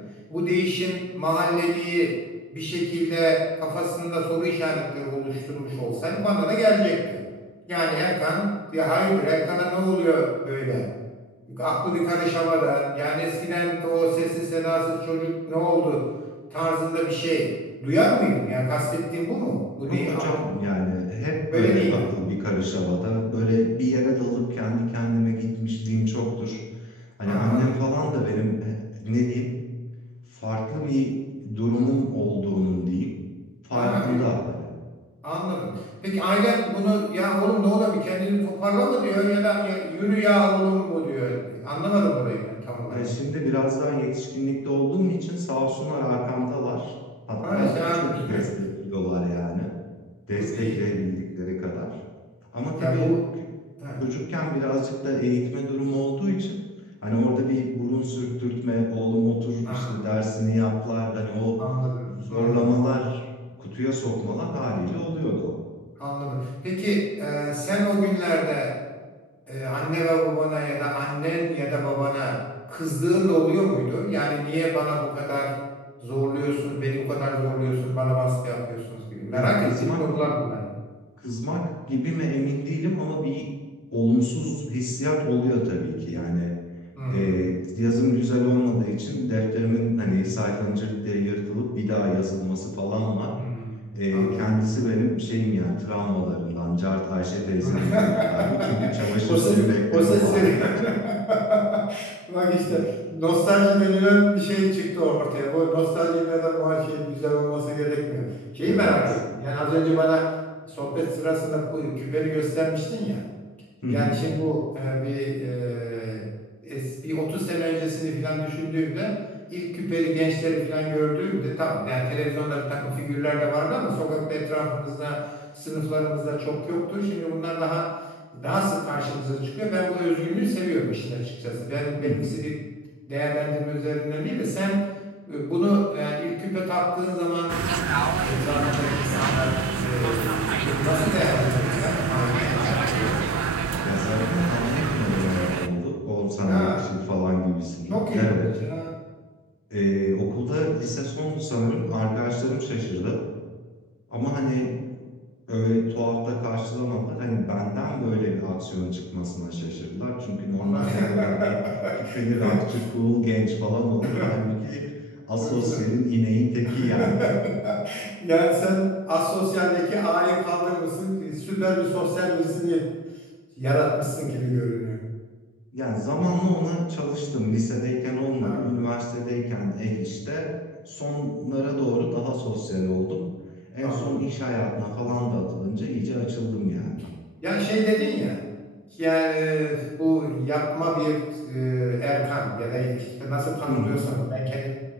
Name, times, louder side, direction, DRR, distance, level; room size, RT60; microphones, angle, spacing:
voice 1, 0.3-2.1 2.5-7.2 7.7-10.8 11.5-16.0 16.5-17.5 17.8-20.3 21.5-22.0 27.2-27.8 33.7-34.3 35.2-43.0 47.4-48.4 50.3-50.8 52.7-53.2 53.8-54.0 59.7-60.0 61.6-62.6 66.0-68.7 69.5-72.4 72.7-75.6 76.0-80.7 86.9-87.3 93.3-93.9 94.1-94.4 97.6-99.6 99.9-108.3 108.5-110.3 110.7-113.2 113.9-116.3 116.6-119.2 119.5-125.3 125.5-127.9 128.3-132.5 133.1-134.9 135.3-137.5 138.2-143.3 146.5-146.8 147.9-149.0 160.6-162.6 164.0-164.3 165.4-165.8 166.7-172.9 173.6-175.0 178.4-178.6 183.8-184.2 187.4-188.4 189.0-194.7, right 1 dB, 5° left, -8 dB, 2.8 m, -25 dB
voice 2, 19.8-26.6 27.2-28.7 29.0-29.6 30.3-31.1 31.4-33.1 33.7-34.7 42.9-46.9 47.3-49.7 50.3-51.9 52.5-53.1 54.0-56.6 57.0-61.6 62.1-63.3 63.6-65.5 79.3-80.3 81.2-83.5 83.9-86.5 87.1-93.3 93.9-100.9 108.7-109.0 113.8-114.2 132.0-132.3 143.8-148.5 149.7-153.2 154.1-155.1 155.5-161.5 162.0-164.9 165.3-167.3 175.7-180.5 180.9-183.2 183.7-187.1 193.7-194.0, left 1 dB, 75° left, -2 dB, 2.2 m, -25 dB
sound 1, 137.5-145.7, right 6 dB, 70° right, 0.4 m, -26 dB
13.5 x 5.4 x 3.5 m, 1.3 s
head